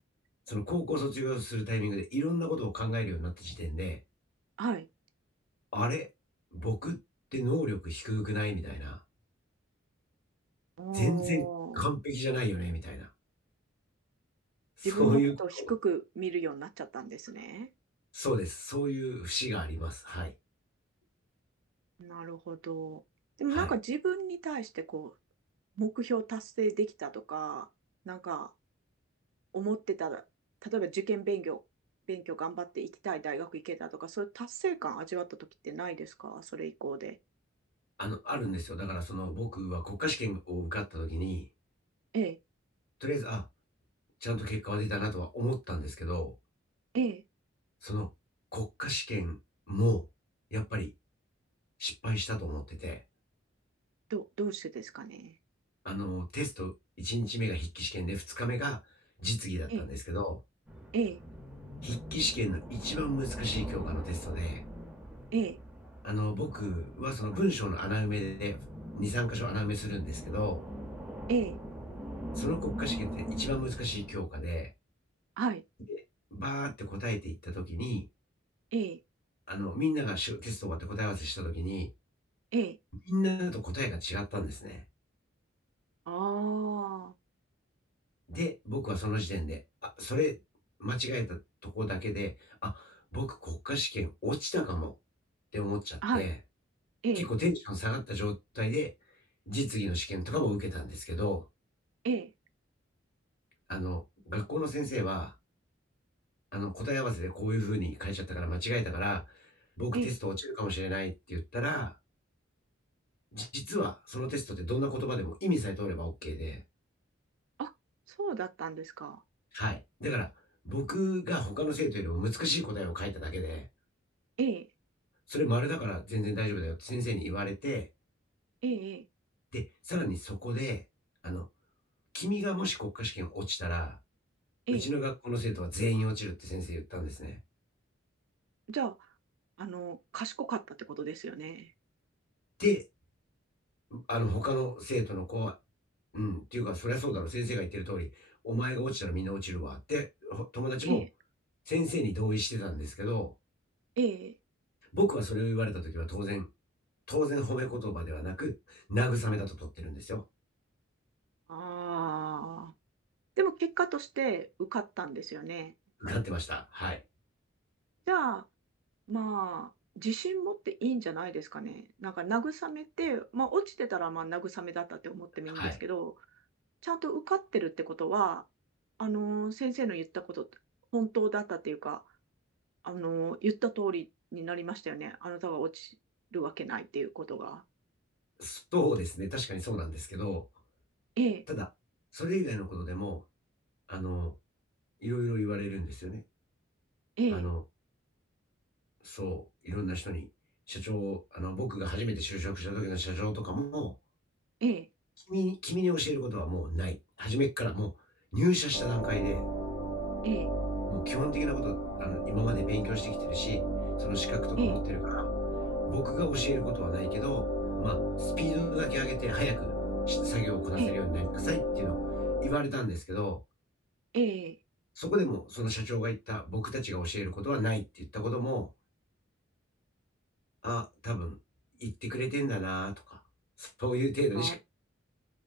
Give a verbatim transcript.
その高校卒業するタイミングでいろんなことを考えるようになった時点で、はい。あれ、僕って能力低くない？みたいな。お全然お。完璧じゃないよねみたいな。自分のそういうことを低く見るようになっちゃったんですね。そうです。そういう節があります。はい。なるほど。でもなんかはい。自分に対してこう、目標達成できたとか、なんか思ってたら、例えば受験勉強勉強頑張って行きたい大学行けたとか、そういう達成感味わった時ってないですか？それ以降で。あの、あるんですよ。だからその僕は国家試験を受かった時に、ええ、とりあえず、あ、ちゃんと結果は出たなとは思ったんですけど、ええ、その国家試験もやっぱり失敗したと思ってて、どどうしてですかね？あの、テストいちにちめが筆記試験でふつかめが実技だっええ、たんですけど、ええ、筆記試験の一番難しい教科のテストで、ええ、あの、僕はその文章の穴埋めでに、さん箇所穴埋めするんですけど、ええ、その国家試験って一番難しい教科で、はい、で、バーって答えていった時に、ええ、あの、みんながしゅテスト終わって答え合わせした時に、ええ。みんなと答えが違ったんですね。ああ、で、僕はその時点で、あ、それ間違えたとこだけで、あ、僕国家試験落ちたかもって思っちゃっはい、て、結ええ、構テンション下がった状態で、実技の試験とかも受けたんですけど、ええ、あの、学校の先生は、あの、答え合わせでこういう風に書いちゃったから間違えたから、僕テスええ、ト落ちるかもしれないって言ったら、じ実はそのテストってどんな言葉でも意味さえ通ればオッケーで、あ、そうだったんですか。はい。だから、僕が他の生徒よりも難しい答えを書いただけで、ええ、それ丸だから全然大丈夫だよって先生に言われて、ええええ、で、さらにそこで、あの、君がもし国家試験落ちたら、うちええ。の学校の生徒は全員落ちるって先生言ったんですね。じゃあ、あの、賢かったってことですよね。で、あの、他の生徒の子は、うん、っていうか、そりゃそうだろ、先生が言ってる通り、お前が落ちたらみんな落ちるわって、ほ友達もええ、先生に同意してたんですけど、ええ、僕はそれを言われた時は当然、当然褒め言葉ではなく、慰めだと取ってるんですよ。ああ。でも結果として受かったんですよね。受かってました。はい。じゃあ、まあ、自信持っていいんじゃないですかね。なんか慰めて、ま、落ちてたら、ま、慰めだったって思ってもいいんではい。すけど、ちゃんと受かってるってことは、あの、先生の言ったことって本当だったっていうか、あの、言った通りになりましたよね。あなたが落ちるわけないっていうことが。そうですね、確かにそうなんですけど、ええ、ただ、それ以外のことでも、あの、いろいろ言われるんですよね。ええ、あの、そう、いろんな人に、社長あの、僕が初めて就職した時の社長とかも、ええ、君に君に教えることはもうない。初めっからもう入社した段階で、ええ、もう基本的なこと、あの、今まで勉強してきてるし、その資格とかええ、持ってるから、僕が教えることはないけど、まあ、スピードだけ上げて早くし作業をこなせるようになりなさいっていうのを言われたんですけど、ええ、そこでもその社長が言った僕たちが教えることはないって言ったことも、あ、多分言ってくれてんだなとか、そういう程度にしかあ、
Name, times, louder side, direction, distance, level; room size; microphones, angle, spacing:
voice 1, 0.5-4.0 5.7-6.1 6.5-6.9 7.3-9.0 10.9-11.4 11.7-13.1 14.8-15.7 18.1-20.3 23.5-23.7 38.0-41.4 43.0-43.4 44.2-46.3 47.8-48.1 48.5-49.4 49.7-50.0 50.5-50.9 51.8-53.0 55.8-56.7 57.0-58.8 59.2-60.4 61.8-64.6 66.0-68.6 68.9-70.6 72.4-74.7 76.3-78.0 79.5-81.9 83.1-84.8 88.3-89.6 90.0-90.4 90.8-91.4 91.7-92.3 92.6-94.9 95.5-96.3 97.1-98.9 99.5-101.4 103.7-104.0 104.2-105.3 106.5-109.2 109.8-112.0 113.3-116.6 119.5-120.3 120.6-123.6 125.3-127.8 129.5-129.6 129.9-130.8 131.2-131.4 132.1-133.9 134.8-137.4 142.6-142.8 143.9-145.5 146.1-151.0 151.7-153.3 154.9-156.5 157.1-160.2 166.0-167.0 175.5-175.8 188.4-190.4 191.5-191.6 192.1-193.2 193.9-194.3 195.0-196.2 197.3-197.6 199.0-200.2 200.7-203.9 205.3-207.9 208.3-209.4 210.9-213.6 214.0-215.3 215.8-217.4 217.8-219.7 220.1-221.9 222.4-223.4 225.0-228.7 230.6-231.3 231.8-233.2 233.6-234.5, equal, 50° left, 1.2 m, -33 dB
voice 2, 10.8-11.8 14.8-17.7 22.0-23.0 23.4-25.1 25.8-27.7 28.1-28.5 29.5-30.2 30.6-31.6 32.1-35.3 35.6-37.2 42.1-42.4 46.9-47.2 54.1-55.3 59.7-59.9 60.9-61.2 65.3-65.6 71.3-71.6 75.4-75.6 78.7-79.0 82.5-82.8 86.1-87.1 96.0-96.3 97.0-97.3 102.0-102.3 109.9-110.1 117.6-117.7 118.2-119.2 124.4-124.7 128.6-129.0 134.7-134.9 138.7-138.9 139.6-141.7 150.8-151.1 154.0-154.3 161.5-162.7 163.4-165.7 168.1-168.4 169.1-169.7 170.0-176.1 176.8-178.4 179.0-180.4 180.9-182.0 182.8-184.1 184.3-185.9 186.3-187.6 191.2-191.4 197.2-197.5 204.6-204.9 210.2-210.5 214.6-214.8 220.8-221.0 224.1-224.5 234.4-234.5, right 5 dB, 80° right, 0.3 m, -33 dB
sound 1, 60.7-74.1, equal, 5° right, 0.4 m, -42 dB
sound 2, 208.7-222.5, right 1 dB, 75° left, 1.3 m, -33 dB
2.7 x 2.4 x 2.3 m
head